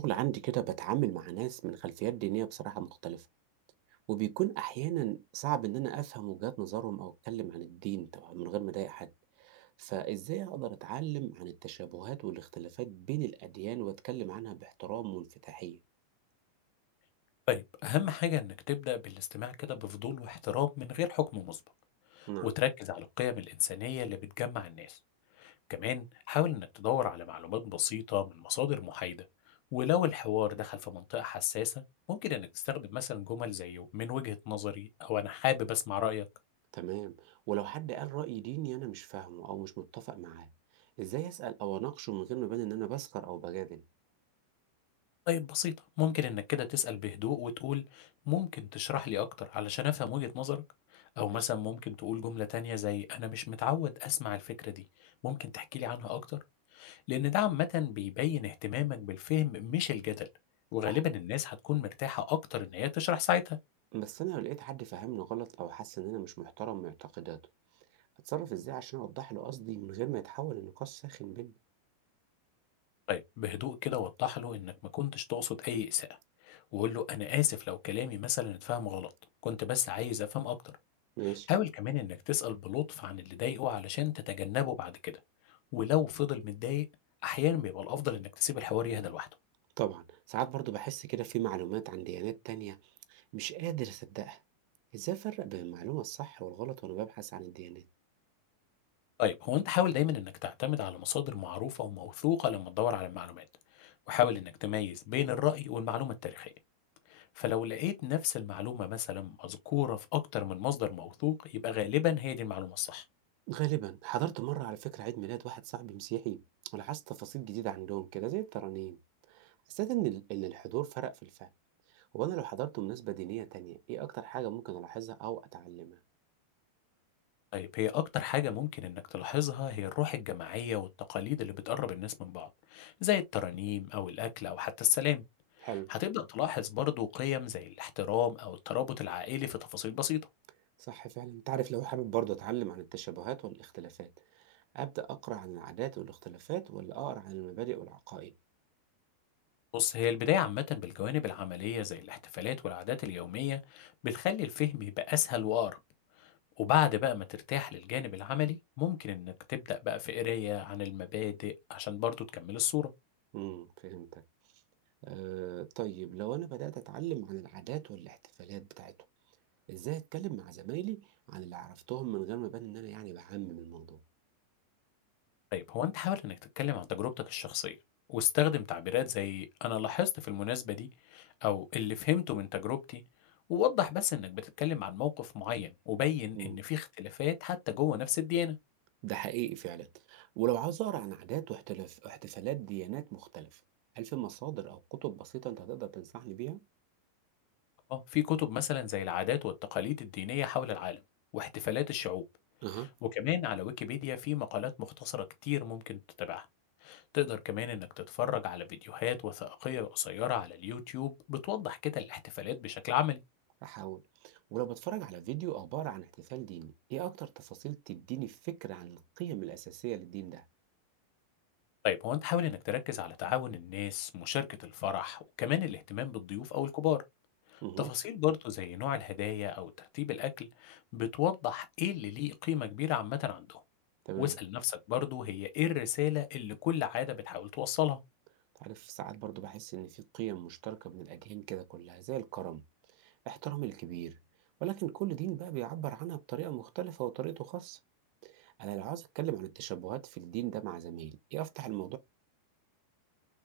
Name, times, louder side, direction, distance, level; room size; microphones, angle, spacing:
voice 1, 0.0-3.3 4.1-9.1 9.4-15.8 22.3-22.5 36.7-40.5 41.0-43.8 51.3-51.4 60.9-61.0 63.9-67.4 68.3-71.5 81.2-81.5 89.8-92.8 93.1-94.4 94.9-97.8 113.5-119.0 119.3-121.5 121.9-126.0 135.6-135.9 140.9-144.1 144.4-148.3 163.3-164.2 165.0-168.9 169.7-174.0 186.4-186.6 189.0-193.6 194.0-196.6 202.6-202.9 213.6-220.4 227.6-227.9 234.1-234.4 238.6-242.6 243.0-244.2 244.6-247.8 248.2-252.0, right 15 dB, 90° right, 2.8 m, -37 dB
voice 2, 17.5-21.6 22.1-25.0 25.4-29.2 29.7-31.8 32.1-36.3 45.3-50.6 50.9-56.4 56.7-60.3 60.7-63.6 73.1-76.1 76.5-79.1 79.4-80.6 81.5-85.1 85.5-86.9 87.2-89.3 99.2-103.5 103.8-106.5 107.1-113.0 127.5-135.2 135.6-140.2 149.7-155.8 156.2-156.3 156.6-162.9 175.5-177.8 178.1-183.0 183.5-188.6 197.9-201.0 201.3-202.2 202.8-202.9 203.1-206.5 206.8-213.2 221.8-227.0 227.5-233.6 234.2-238.0, left 12 dB, 85° left, 2.8 m, -33 dB
6.3 x 3.5 x 2.3 m
omnidirectional pair, 4.9 m